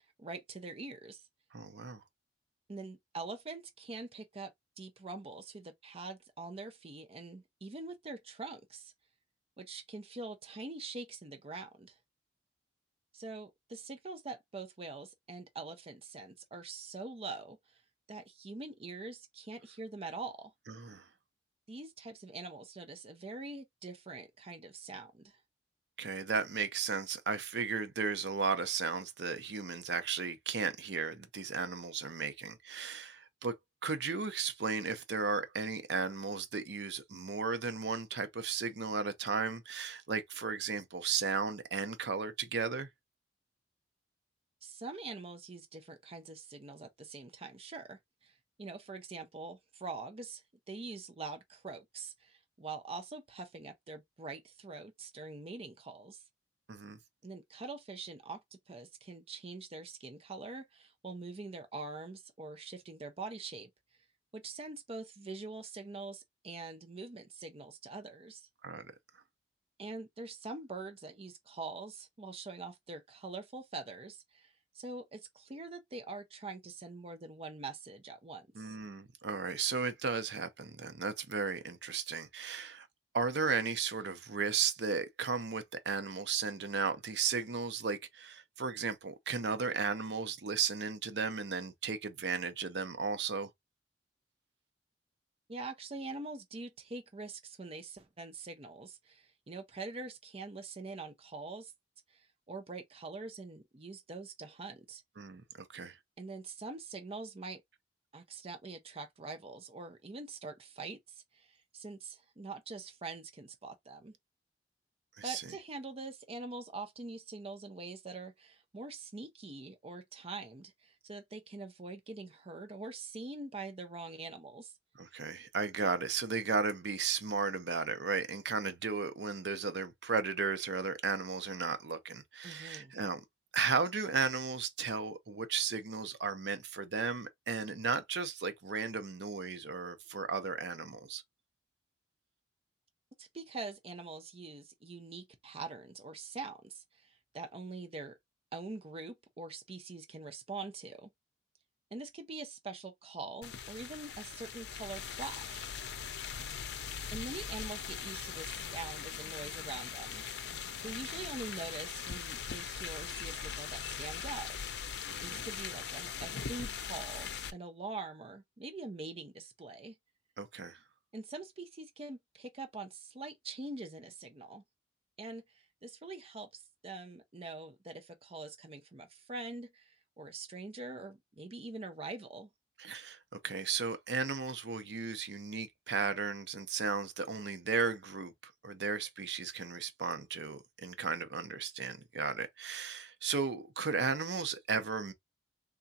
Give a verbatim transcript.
right to their ears. Oh, wow. And then elephants can pick up deep rumbles through the pads on their feet and even with their trunks, which can feel tiny shakes in the ground. So the signals that both whales and elephants sense are so low that human ears can't hear them at all. Mm. These types of animals notice a very different kind of sound. Okay, that makes sense. I figured there's a lot of sounds that humans actually can't hear that these animals are making. But could you explain if there are any animals that use more than one type of signal at a time? Like, for example, sound and color together? Some animals use different kinds of signals at the same time, sure. You know, for example, frogs, they use loud croaks while also puffing up their bright throats during mating calls. Hmm. And then cuttlefish and octopus can change their skin color while moving their arms or shifting their body shape, which sends both visual signals and movement signals to others. Got it. And there's some birds that use calls while showing off their colorful feathers. So it's clear that they are trying to send more than one message at once. Mm, all right, so it does happen then. That's very interesting. Are there any sort of risks that come with the animals sending out these signals? Like, for example, can other animals listen into them and then take advantage of them also? Yeah, actually, animals do take risks when they send signals. You know, predators can listen in on calls or bright colors and use those to hunt. Mm, okay. And then some signals might accidentally attract rivals or even start fights, since not just friends can spot them. I But to see. handle this, animals often use signals in ways that are more sneaky or timed so that they can avoid getting heard or seen by the wrong animals. Okay, I got it. So they got to be smart about it, right? And kind of do it when there's other predators or other animals are not looking. Mhm. Um, how do animals tell which signals are meant for them and not just like random noise or for other animals? It's because animals use unique patterns or sounds that only their own group or species can respond to. And this could be a special call or even a certain color flash. And many animals get used to this sound as a noise around them. They usually only notice when they hear or see a signal that stands out. And this could be like a, a food call, an alarm, or maybe a mating display. Okay. And some species can pick up on slight changes in a signal. And this really helps them know that if a call is coming from a friend or a stranger or maybe even a rival. Okay, so animals will use unique patterns and sounds that only their group or their species can respond to and kind of understand. Got it. So, could animals ever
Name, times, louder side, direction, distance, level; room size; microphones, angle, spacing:
voice 1, 0.2-1.3 2.7-8.9 9.6-11.9 13.1-17.8 18.1-20.5 21.7-25.4 44.6-56.2 57.2-63.7 64.3-68.5 69.8-78.5 95.5-101.7 102.1-105.0 106.2-107.6 108.1-114.1 115.2-124.7 132.4-132.9 143.2-148.2 148.5-151.1 151.9-155.7 157.1-160.5 160.8-164.5 165.2-170.0 171.1-174.6 175.2-182.5, right 3 dB, 35° right, 0.6 m, -44 dB
voice 2, 1.5-2.0 20.8-21.0 26.0-33.6 33.8-42.9 56.7-57.0 68.6-68.8 78.6-82.9 83.1-93.5 105.2-106.0 115.2-115.4 125.0-133.2 133.5-141.2 165.1-165.4 170.4-170.8 182.8-195.1, right 5 dB, 75° right, 0.7 m, -35 dB
sound 1, 153.4-167.5, left 7 dB, 70° left, 0.5 m, -40 dB
3.6 x 3.4 x 2.7 m
head